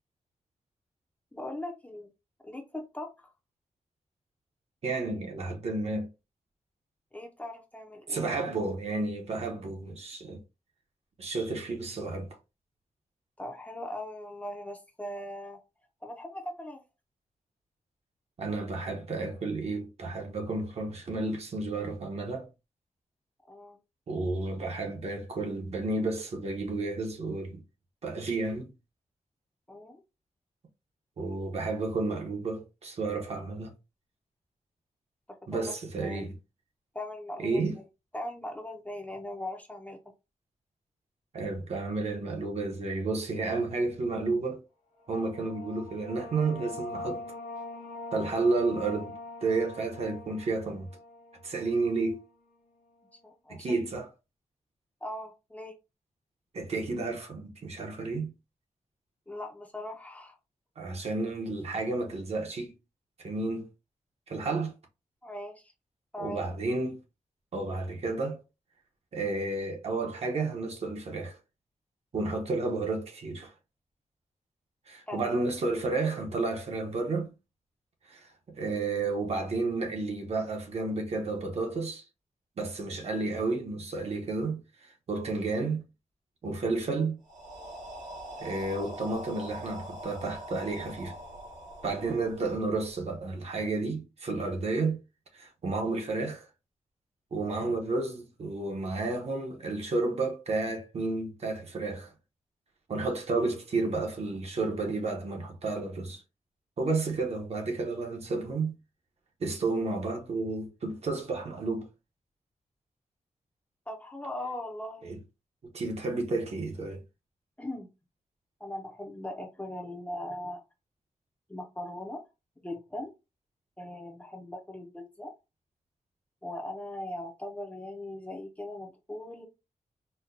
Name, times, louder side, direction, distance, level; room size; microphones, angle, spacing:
voice 1, 1.3-2.1 2.4-3.3 7.1-8.3 13.4-15.6 16.0-16.8 23.5-23.8 29.7-30.0 35.3-35.7 36.0-36.2 36.9-37.6 38.1-40.0 53.2-53.8 55.0-55.7 59.3-60.4 65.2-65.7 66.1-66.4 75.1-75.4 113.9-115.2 117.6-117.9 118.6-120.6 121.5-122.2 122.6-123.1 123.8-125.3 126.4-129.4, left 1 dB, 10° left, 0.5 m, -39 dB
voice 2, 4.8-6.1 8.1-10.4 11.2-12.4 18.4-22.5 24.1-27.6 28.0-28.7 31.2-33.7 35.5-36.4 37.4-37.8 41.3-44.6 45.1-47.2 48.1-49.1 49.4-50.9 51.4-52.2 53.5-54.1 56.5-58.3 60.8-62.7 63.2-63.7 64.3-64.7 66.2-67.0 67.5-68.4 69.1-71.4 72.1-73.5 74.9-77.3 78.1-82.1 82.6-85.8 86.4-87.2 88.4-91.2 91.8-95.0 95.3-96.5 97.3-102.1 102.9-106.2 106.8-108.7 109.4-111.9 115.0-115.2 115.6-117.0, right 3 dB, 55° right, 0.9 m, -31 dB
sound 1, 45.0-52.3, left 2 dB, 75° left, 0.9 m, -43 dB
Breathy ooohhh, 87.2-93.2, right 1 dB, 85° right, 1.7 m, -43 dB
4.2 x 2.2 x 2.6 m
wide cardioid pair, 170°, 13 cm